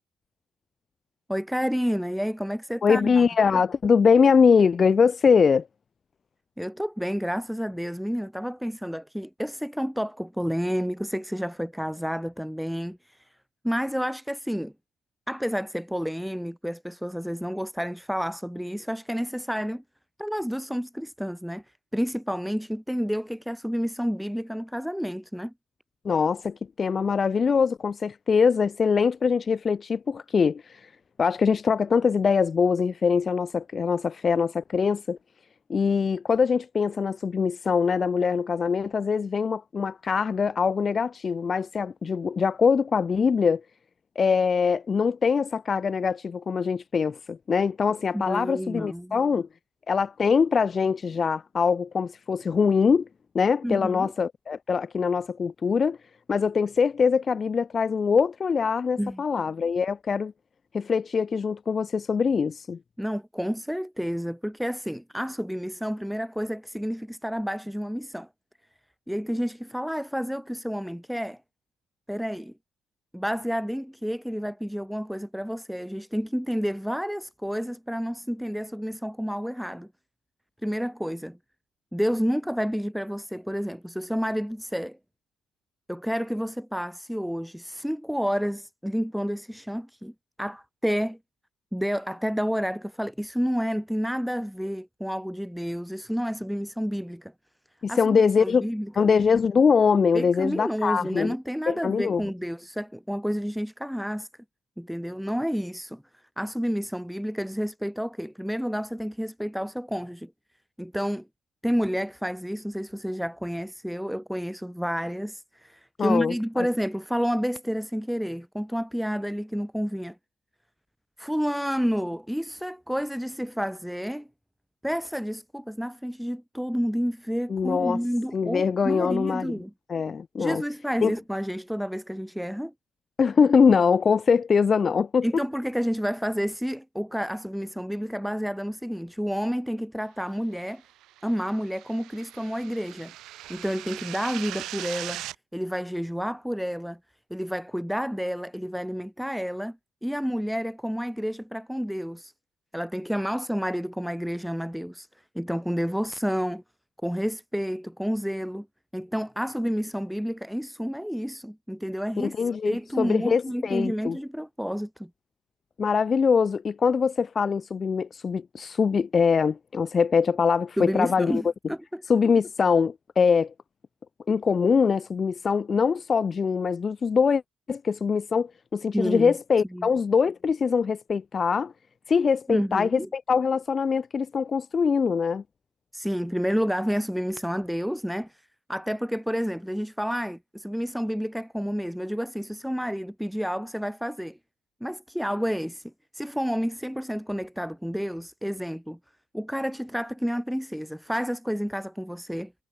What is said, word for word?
Oi, Karina. E aí, como é que você Oi, tá? Bia, tudo bem, minha amiga? E você? Eu tô bem, graças a Deus. Menina, eu tava pensando aqui, eu sei que é um tópico polêmico, eu sei que você já foi casada também, mas eu acho que assim, apesar de ser polêmico e as pessoas às vezes não gostarem de falar sobre isso, eu acho que é necessário, para nós duas somos cristãs, né? Principalmente entender o que que é a submissão bíblica no casamento, né? Nossa, que tema maravilhoso, com certeza, excelente para a gente refletir, por quê? Eu acho que a gente troca tantas ideias boas em referência à nossa, à nossa fé, à nossa crença, e quando a gente pensa na submissão, né, da mulher no casamento, às vezes vem uma, uma carga, algo negativo, mas se a- de, de acordo com a Bíblia, é, não tem essa carga negativa como a gente pensa, né? Então, assim, a palavra Não, não. submissão, ela tem pra gente já algo como se fosse ruim, né? Pela Uhum. nossa, eh, pela- aqui na nossa cultura, mas eu tenho certeza que a Bíblia traz um outro olhar nessa palavra, e eu quero refletir aqui junto com você sobre isso. Não, com certeza, porque assim, a submissão, a primeira coisa é que significa estar abaixo de uma missão. E aí tem gente que fala, ah, é fazer o que o seu homem quer? Peraí, baseado em quê que ele vai pedir alguma coisa para você? A gente tem que entender várias coisas para não se entender a submissão como algo errado. Primeira coisa, Deus nunca vai pedir para você, por exemplo, se o seu marido disser, eu quero que você passe hoje cinco horas limpando esse chão aqui, até, de- até dar o horário que eu falei. Isso não é, não tem nada a ver com algo de Deus, isso não é submissão bíblica. A Isso é um submissão desejo, é um bíblica desejo do homem, um desejo da pecaminoso, né? carne, Não tem nada a ver com pecaminoso. Deus. Isso é uma coisa de gente carrasca, entendeu? Não é isso. A submissão bíblica diz respeito ao quê? Em primeiro lugar, você tem que respeitar o seu cônjuge. Então, tem mulher que faz isso, não sei se você já conheceu, eu conheço várias, que o Oh, marido, por exemplo, falou uma besteira sem querer, contou uma piada ali que não convinha. Fulano, isso é coisa de se fazer. Peça desculpas na frente de todo mundo, nossa, envergonhando o envergonhando o marido. marido. É, não. Jesus faz isso com a gente toda vez que a gente erra. Não, com certeza não. Então, por que que a gente vai fazer se o ca- a submissão bíblica é baseada no seguinte: o homem tem que tratar a mulher, amar a mulher como Cristo amou a igreja. Então, ele tem que dar a vida por ela, ele vai jejuar por ela, ele vai cuidar dela, ele vai alimentar ela. E a mulher é como a igreja para com Deus. Ela tem que amar o seu marido como a igreja ama a Deus. Então, com devoção, com respeito, com zelo. Então, a submissão bíblica, em suma, é isso, entendeu? É Entendi. respeito Sobre mútuo, entendimento respeito. de propósito. Maravilhoso. E quando você fala em submi- sub, sub, é, nossa, repete a palavra que foi Submissão. trava-língua aqui. Submissão é, em comum, né? Submissão não só de um, mas dos dois, porque submissão no sentido de Isso. respeito. Então, os dois precisam respeitar, se respeitar e Uhum. respeitar o relacionamento que eles estão construindo, né? Sim, em primeiro lugar vem a submissão a Deus, né? Até porque, por exemplo, a gente fala, ah, submissão bíblica é como mesmo? Eu digo assim, se o seu marido pedir algo, você vai fazer. Mas que algo é esse? Se for um homem cem por cento conectado com Deus, exemplo, o cara te trata que nem uma princesa, faz as coisas em casa com você,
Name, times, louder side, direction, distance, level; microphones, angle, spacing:
voice 1, 1.3-3.2 6.6-13.3 13.6-14.7 15.3-19.8 20.2-21.6 21.9-25.5 48.1-49.2 53.6-54.1 59.0-59.2 63.0-68.3 69.1-71.4 72.1-72.5 73.1-79.9 80.6-81.4 81.9-85.0 85.9-90.1 90.4-91.2 91.7-97.3 97.9-99.1 100.1-104.3 104.8-106.0 106.4-110.3 110.8-111.3 111.6-120.2 121.2-124.3 124.8-129.7 130.4-132.7 135.2-140.8 141.2-143.1 143.5-145.2 145.5-147.0 147.3-149.8 150.0-152.3 152.7-155.1 155.3-156.6 157.0-158.7 158.9-162.3 162.6-165.1 170.8-172.0 178.9-179.3 179.7-179.9 182.5-183.1 185.9-194.4 194.8-199.0 199.3-202.5, equal, ahead, 0.7 m, -30 dB
voice 2, 2.8-5.7 26.0-30.9 31.2-35.2 35.7-43.6 44.2-49.5 49.9-53.1 53.3-56.0 56.3-60.3 60.7-62.8 97.8-98.7 99.0-101.4 101.7-102.2 116.0-116.7 127.5-128.0 128.3-129.5 129.9-130.6 131.0-131.1 133.2-135.3 162.2-164.2 165.8-171.4 172.1-173.5 174.3-177.4 177.7-181.7 182.1-185.4, left 5 dB, 40° left, 0.3 m, -23 dB
sound 1, 140.9-145.4, right 15 dB, 90° right, 0.4 m, -39 dB
cardioid pair, 90°, 0 cm